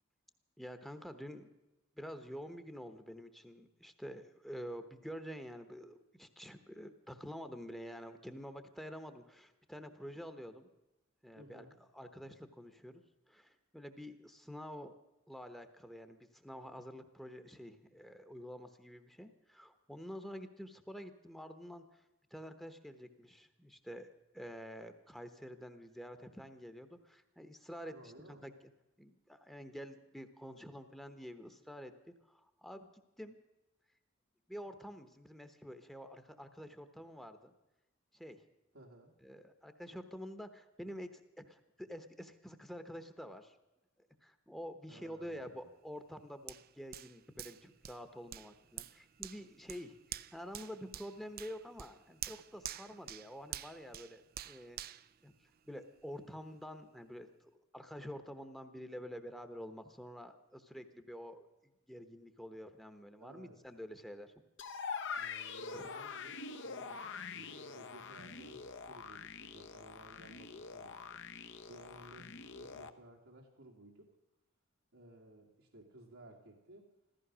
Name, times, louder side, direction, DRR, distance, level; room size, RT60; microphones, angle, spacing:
voice 1, 0.6-1.5 2.0-10.7 11.2-11.7 11.9-13.0 13.3-15.0 15.3-22.0 22.3-28.5 29.0-32.9 33.2-33.4 34.5-37.5 38.1-38.4 39.2-43.6 44.2-49.9 50.3-54.8 55.2-55.3 55.6-61.5 61.9-64.3 65.7-65.8, equal, ahead, 8 dB, 1.0 m, -48 dB
voice 2, 11.4-11.8 27.9-28.4 38.7-39.1 44.9-45.7 63.2-63.6 65.1-71.0 71.7-74.1 74.9-76.9, right 1 dB, 90° right, -1 dB, 2.3 m, -57 dB
Hands, 46.5-56.0 56.5-56.6, right 12 dB, 45° right, 0.4 m, -48 dB
sound 1, 64.6-72.9, left 5 dB, 65° left, 1.1 m, -45 dB
15.5 x 14.0 x 6.2 m, 0.98 s
head